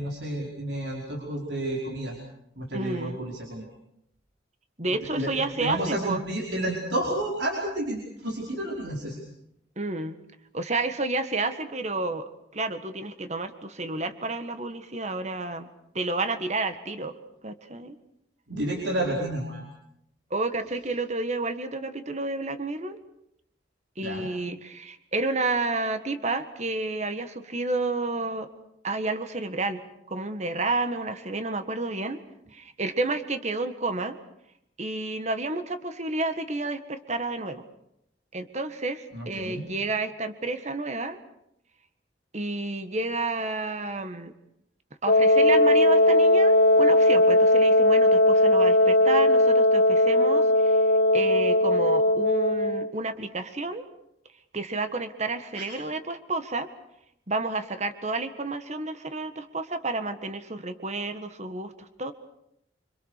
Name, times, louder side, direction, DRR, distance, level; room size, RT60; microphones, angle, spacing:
voice 1, 0.0-2.2 2.6-3.6 5.1-9.2 18.5-19.6 24.0-24.3 39.1-39.7 55.5-55.7, right 1 dB, 65° right, -2 dB, 5.1 m, -31 dB
voice 2, 2.7-3.2 4.8-6.2 9.8-10.1 10.5-15.7 16.0-17.1 17.4-18.0 20.3-23.0 24.0-28.5 28.8-29.8 30.1-32.2 32.5-34.2 34.8-37.6 38.3-41.2 42.3-44.3 45.0-50.8 51.1-53.9 54.5-56.7 57.3-62.1, right 2 dB, 40° right, 9 dB, 1.7 m, -30 dB
Wind instrument woodwind instrument, 45.1-52.9, left 1 dB, 80° left, 1.0 m, -19 dB
26.5 x 25.5 x 6.7 m, 0.76 s
head